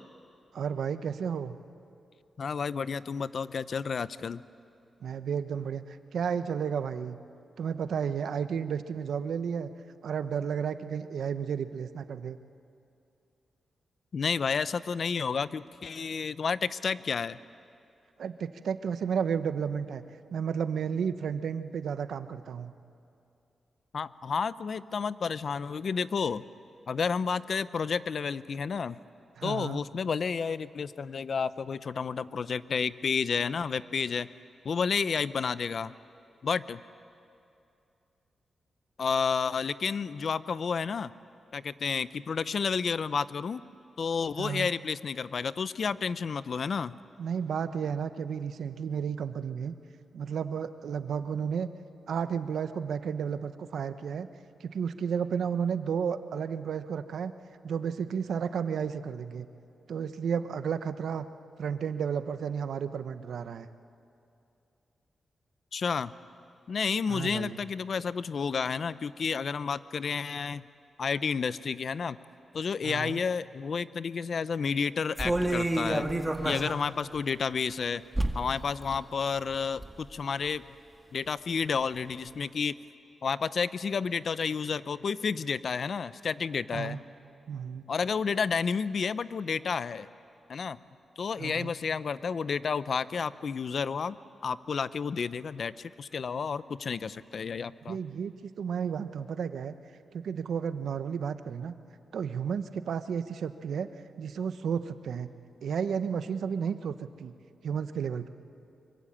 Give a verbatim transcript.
और भाई कैसे हो? हाँ भाई बढ़िया। तुम बताओ क्या चल रहा है आजकल। मैं भी एकदम बढ़िया। क्या ही चलेगा भाई। तुम्हें पता ही है, आईटी इंडस्ट्री में जॉब ले ली है। और अब डर लग रहा है कि कहीं एआई मुझे रिप्लेस ना कर दे। नहीं भाई ऐसा तो नहीं होगा क्योंकि तुम्हारा टेक स्टैक क्या है। टेक स्टैक तो वैसे मेरा वेब डेवलपमेंट है। मैं मतलब मेनली फ्रंट एंड पे ज़्यादा काम करता हूँ। हाँ हाँ, तुम्हें इतना मत परेशान हो क्योंकि देखो, अगर हम बात करें प्रोजेक्ट लेवल की है ना, तो हाँ वो हाँ। उसमें भले एआई रिप्लेस कर देगा। आपका कोई छोटा मोटा प्रोजेक्ट है, एक पेज है ना, वेब पेज है, वो भले एआई बना देगा। बट आ, लेकिन जो आपका वो है ना, क्या कहते हैं कि प्रोडक्शन लेवल की अगर मैं बात करूं, तो वो हाँ एआई हाँ। रिप्लेस नहीं कर पाएगा, तो उसकी आप टेंशन मत लो, है ना। नहीं, बात यह है ना कि अभी रिसेंटली मेरी कंपनी में मतलब लगभग उन्होंने आठ एम्प्लॉयज़ को बैकएंड डेवलपर्स को फायर किया है। क्योंकि उसकी जगह पे ना उन्होंने दो अलग एम्प्लॉयज़ को रखा है जो बेसिकली सारा काम एआई से कर देंगे। तो इसलिए अब अगला खतरा फ्रंट एंड डेवलपर्स यानी हमारे ऊपर मंडरा रहा है। अच्छा, नहीं हाँ मुझे नहीं भाई। लगता कि देखो ऐसा कुछ होगा, है ना, क्योंकि अगर हम बात करें आईटी इंडस्ट्री की, है ना, तो जो हाँ एआई हाँ। है वो एक तरीके से एज अ मीडिएटर एक्ट करता Foley है। abrir कि अगर tornasa. हमारे पास कोई डेटाबेस है, हमारे पास वहाँ पर कुछ हमारे डेटा फीड है ऑलरेडी, जिसमें कि हमारे पास चाहे किसी का भी डेटा हो, चाहे यूजर का हो, कोई फिक्स डेटा है ना, स्टैटिक डेटा हाँ है। हम्म, और अगर वो डेटा डायनेमिक भी है बट वो डेटा है है ना, तो हाँ एआई हाँ। बस ये काम करता है, वो डेटा उठा के आपको यूजर हो आप आपको लाके वो दे देगा, दैट्स इट। उसके अलावा और कुछ नहीं कर सकता है एआई आपका। ये ये चीज़ तो मैं भी मानता हूँ। पता है क्या है? क्योंकि देखो, अगर नॉर्मली बात करें ना, तो ह्यूमंस के पास ये ऐसी शक्ति है जिससे वो सोच सकते हैं। एआई यानी मशीन अभी नहीं सोच सकती ह्यूमंस के लेवल पे।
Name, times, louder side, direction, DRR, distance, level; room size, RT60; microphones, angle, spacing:
voice 1, 0.5-1.6 5.0-7.2 7.6-9.7 10.0-12.4 18.2-20.0 20.3-22.7 29.4-29.8 44.4-44.7 47.2-49.8 50.1-51.7 52.1-54.3 54.6-57.3 57.6-59.5 59.9-61.2 61.6-63.7 67.1-67.6 72.8-73.2 86.7-87.0 87.5-87.8 91.4-91.7 97.9-99.7 100.1-101.7 102.1-103.9 104.2-105.3 105.6-107.3 107.6-108.3, right 7 dB, 80° right, 11 dB, 1.0 m, -32 dB
voice 2, 2.4-4.4 14.1-17.4 23.9-26.4 26.9-29.0 29.4-34.3 34.6-35.9 36.4-36.8 39.0-41.1 41.5-43.6 44.0-47.0 65.7-66.1 66.7-70.7 71.0-72.2 72.5-76.1 76.4-78.0 78.3-80.6 81.1-82.7 83.2-87.0 87.9-90.1 90.5-90.8 91.2-94.2 94.4-98.0, left 5 dB, 60° left, 16 dB, 0.6 m, -31 dB
sound 1, 75.2-76.8 77.2-77.3 78.1-78.5 78.8-79.0 79.5-80.0 80.5-80.6, right 1 dB, 10° right, 1.8 m, -29 dB
25.0 x 23.5 x 8.7 m, 2.6 s
cardioid pair, 90°, 0 cm